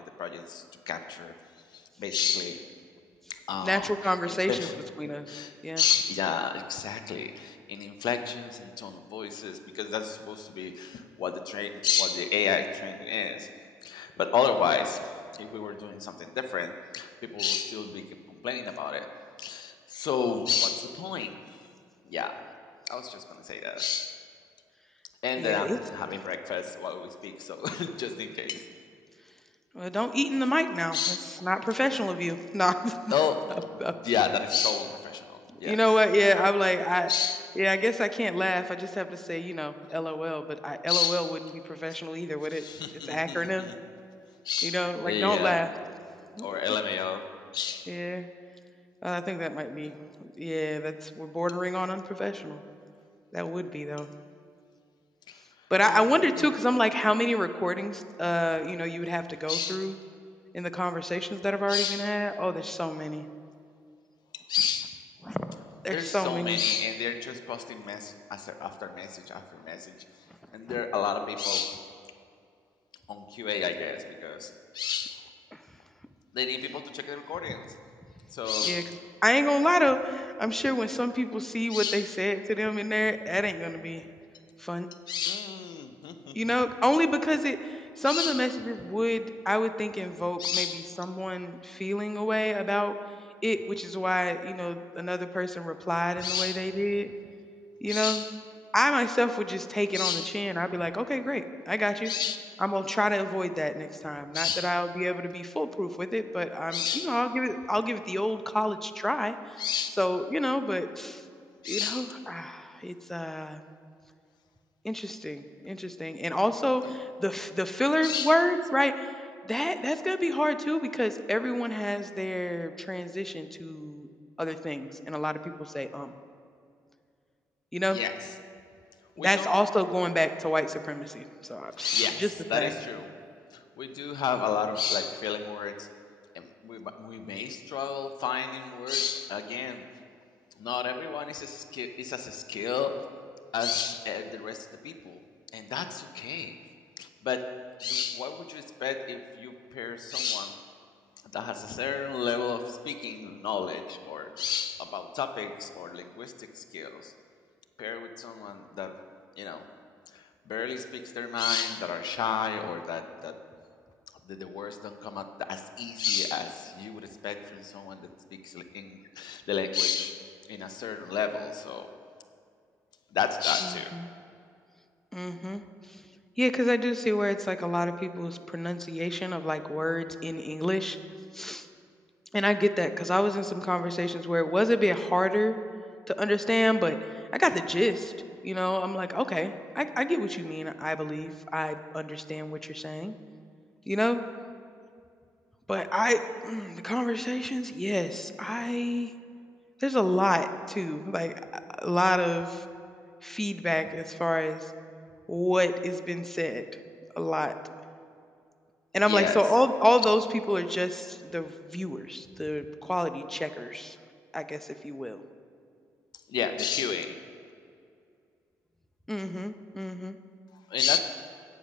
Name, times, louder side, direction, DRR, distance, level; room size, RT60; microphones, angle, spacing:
voice 1, 0.2-1.3 2.0-2.6 3.5-4.8 5.3-13.5 13.8-15.1 15.4-18.0 18.3-19.0 19.4-21.3 22.1-22.3 22.9-24.2 25.2-28.7 30.9-31.2 33.1-33.7 34.0-35.8 36.3-36.5 37.1-37.4 40.9-41.3 42.5-43.7 44.4-45.6 46.4-47.3 47.5-47.9 55.3-55.4 55.8-56.0 56.4-56.5 59.5-59.9 61.7-62.1 64.3-65.0 65.9-69.9 70.5-71.9 73.1-75.3 76.3-77.7 78.3-79.0 81.7-82.1 85.1-86.4 88.0-88.4 90.4-90.9 96.2-96.6 97.9-98.3 99.9-100.3 102.0-102.4 104.3-104.7 106.7-107.1 109.6-109.9 111.6-112.1 118.0-118.3 127.8-128.1 129.2-129.5 131.8-133.1 133.5-135.9 136.3-139.8 140.6-142.9 143.5-145.2 145.5-146.5 147.0-147.4 147.8-150.6 151.3-157.1 157.8-158.9 159.4-159.6 160.1-163.3 164.3-168.1 168.4-171.9 173.1-173.9 209.1-209.4 216.3-217.2 220.7-221.0, left 8 dB, 70° left, 10 dB, 0.7 m, -31 dB
voice 2, 3.6-4.7 5.0-5.4 5.6-5.8 25.4-25.8 29.7-33.0 33.8-33.9 35.6-37.1 37.6-41.4 41.6-42.6 43.1-43.7 44.6-45.7 46.4-46.5 47.9-48.3 49.0-49.9 50.4-52.6 53.3-54.1 55.7-59.9 60.5-63.3 65.2-65.5 65.8-66.6 75.5-75.6 78.6-78.8 79.2-84.1 84.6-84.9 86.3-93.0 93.4-97.1 97.8-98.2 98.7-102.1 102.6-109.4 110.0-111.2 111.6-113.6 114.8-124.1 124.4-126.1 127.7-128.0 129.2-132.7 173.9-174.0 175.1-175.6 176.4-181.0 181.3-181.7 182.3-185.6 186.1-188.1 188.4-193.1 193.9-194.2 195.7-199.1 199.8-201.3 201.8-202.6 203.2-204.7 205.3-206.6 207.2-207.5 208.9-214.0 214.3-215.2 219.1-220.2, left 1 dB, 5° left, 9 dB, 0.7 m, -28 dB
9.2 x 9.0 x 6.3 m, 2.3 s
supercardioid pair, 55°, 8 cm